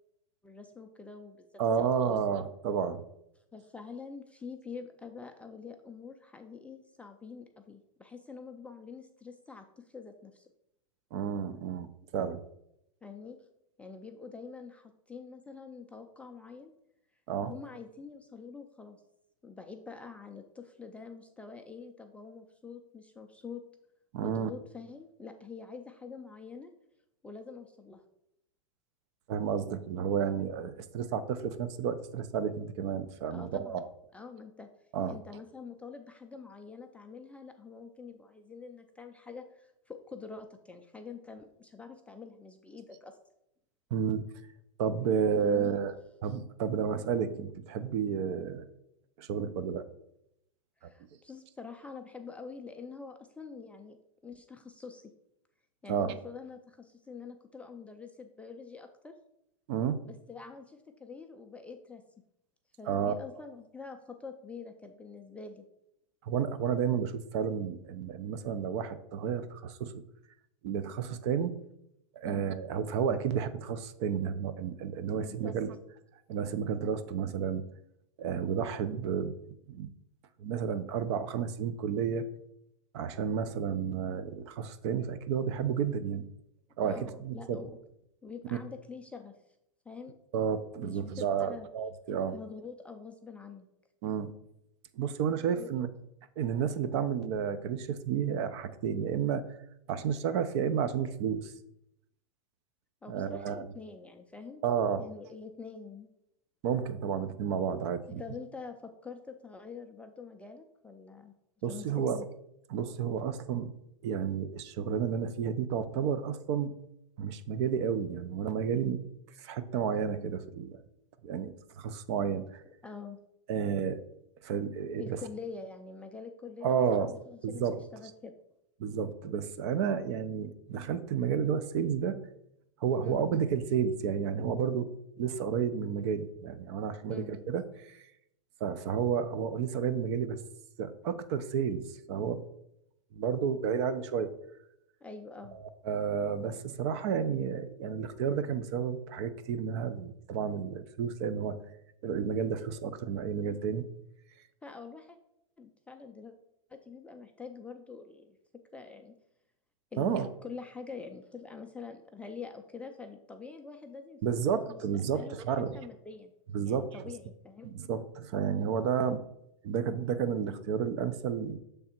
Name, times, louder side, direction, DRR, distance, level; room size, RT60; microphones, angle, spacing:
voice 1, 0.4-2.2 3.5-10.5 13.0-13.4 13.8-16.7 17.4-19.0 19.4-23.6 24.2-26.7 27.2-28.0 33.3-33.8 34.1-34.7 35.1-43.2 45.0-45.1 45.4-45.7 50.8-54.0 54.2-55.0 55.8-59.1 60.1-62.0 62.8-65.6 72.2-72.5 75.1-75.5 86.8-87.8 88.2-89.3 89.9-90.1 90.8-91.7 92.3-93.7 95.5-95.7 103.0-104.6 105.0-106.1 108.2-111.3 111.7-112.3 122.8-123.2 125.0-127.6 127.9-128.3 133.0-133.2 137.1-137.4 145.0-145.6 154.6-155.2 155.6-156.3 156.7-158.4 158.7-159.1 159.9-164.2 164.7-164.8 165.1-165.3 165.7-166.3 166.7-167.7, left 5 dB, 5° left, 4 dB, 0.3 m, -46 dB
voice 2, 1.6-3.0 11.1-12.4 17.3-17.5 24.1-24.5 29.3-33.9 34.9-35.2 43.9-44.2 44.8-45.9 46.2-48.6 49.2-49.8 55.9-56.2 59.7-60.0 62.8-63.2 66.2-70.0 70.6-71.5 72.2-75.8 76.3-77.6 78.2-79.3 79.7-79.9 80.4-82.2 82.9-86.3 86.8-87.6 88.4-88.6 90.3-92.4 94.0-94.3 95.0-95.9 96.4-99.5 99.9-101.5 103.1-103.7 104.6-105.0 106.6-108.4 111.6-112.3 112.7-113.7 114.0-116.7 117.2-119.0 119.4-120.8 121.2-122.6 123.5-124.0 124.4-125.3 126.6-127.1 127.4-128.1 128.8-132.2 132.8-134.9 135.2-138.0 138.6-140.4 140.8-141.8 142.1-142.4 143.1-144.3 145.5-151.6 152.0-153.9 160.0-160.3 164.2-165.8 166.5-167.1 167.6-169.2 169.6-171.6, right 7 dB, 50° right, 13 dB, 0.6 m, -31 dB
6.5 x 3.4 x 4.3 m, 0.80 s
hypercardioid pair, 120°, 18 cm